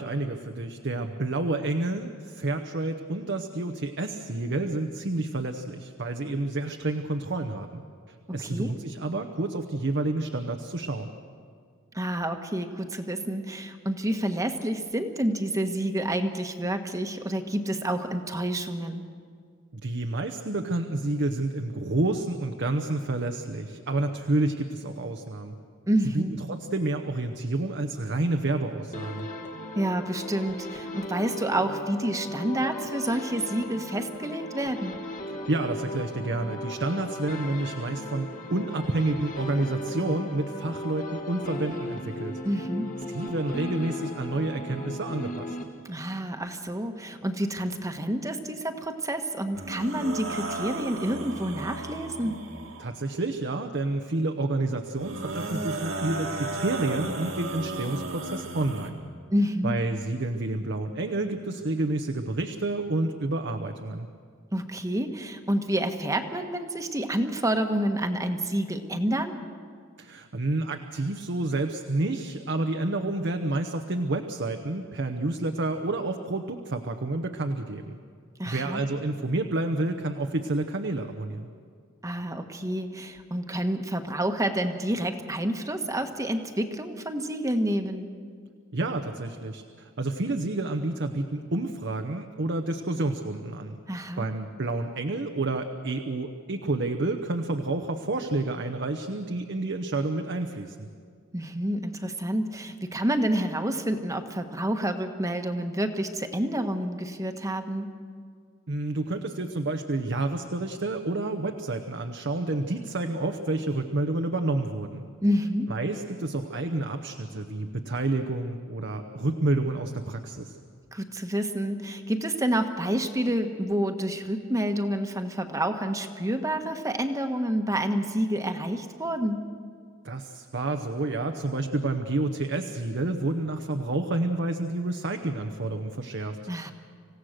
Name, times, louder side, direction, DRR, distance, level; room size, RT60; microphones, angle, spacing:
voice 1, 0.0-11.1 19.7-25.6 26.1-29.3 35.5-42.4 43.1-45.6 52.8-59.0 59.6-64.1 70.0-78.0 78.5-81.5 88.7-93.8 94.2-100.9 108.7-115.0 115.7-120.6 130.0-136.4, right 2 dB, 55° right, 5 dB, 0.9 m, -29 dB
voice 2, 8.4-8.7 11.9-19.0 25.9-26.4 29.7-35.0 42.4-42.9 45.8-52.4 59.3-59.8 64.5-69.4 78.4-78.8 82.0-88.1 93.9-94.3 101.3-107.9 115.2-115.7 120.9-129.4 136.5-136.7, right 1 dB, 15° right, 6 dB, 1.2 m, -28 dB
sound 1, 28.9-46.1, left 1 dB, 40° left, 1.5 m, -37 dB
sound 2, 49.5-52.9 55.0-58.9, right 2 dB, 75° right, 2.3 m, -34 dB
26.5 x 16.5 x 6.5 m, 2.1 s
head